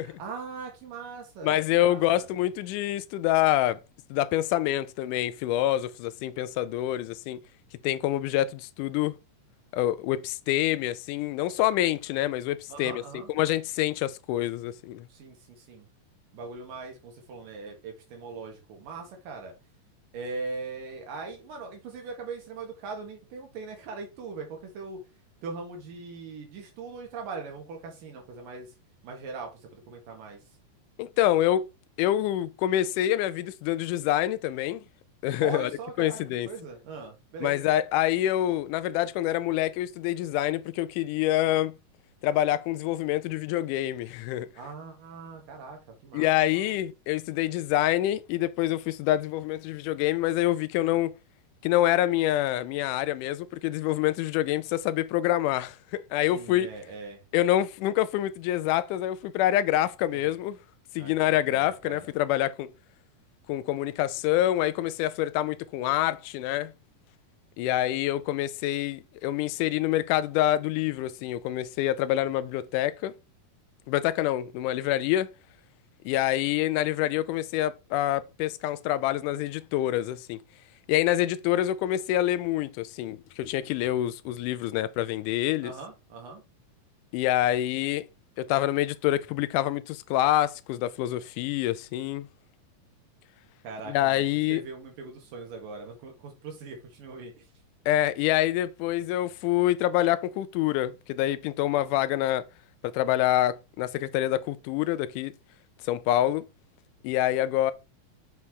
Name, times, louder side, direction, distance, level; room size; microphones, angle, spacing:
voice 1, 0.0-2.3 12.7-13.3 15.1-15.9 16.3-19.5 20.1-25.0 25.4-28.7 29.0-30.4 35.4-37.7 44.6-46.7 56.3-57.2 60.2-60.3 61.0-62.1 85.6-86.4 93.6-97.5, right 4 dB, 85° right, 3.5 m, -40 dB
voice 2, 1.4-3.8 4.1-7.4 7.8-9.2 9.7-15.1 31.0-31.6 32.0-34.8 35.2-35.7 36.0-36.5 37.4-41.7 42.2-44.5 46.1-51.1 51.6-56.7 57.3-60.6 61.0-62.7 63.5-66.7 67.6-73.1 73.9-75.3 76.1-80.4 80.9-85.7 87.1-88.1 88.4-92.3 93.9-94.6 97.9-102.4 102.8-105.3 105.8-106.4 107.0-107.7, left 13 dB, 80° left, 2.0 m, -26 dB
7.0 x 6.0 x 3.2 m
omnidirectional pair, 3.8 m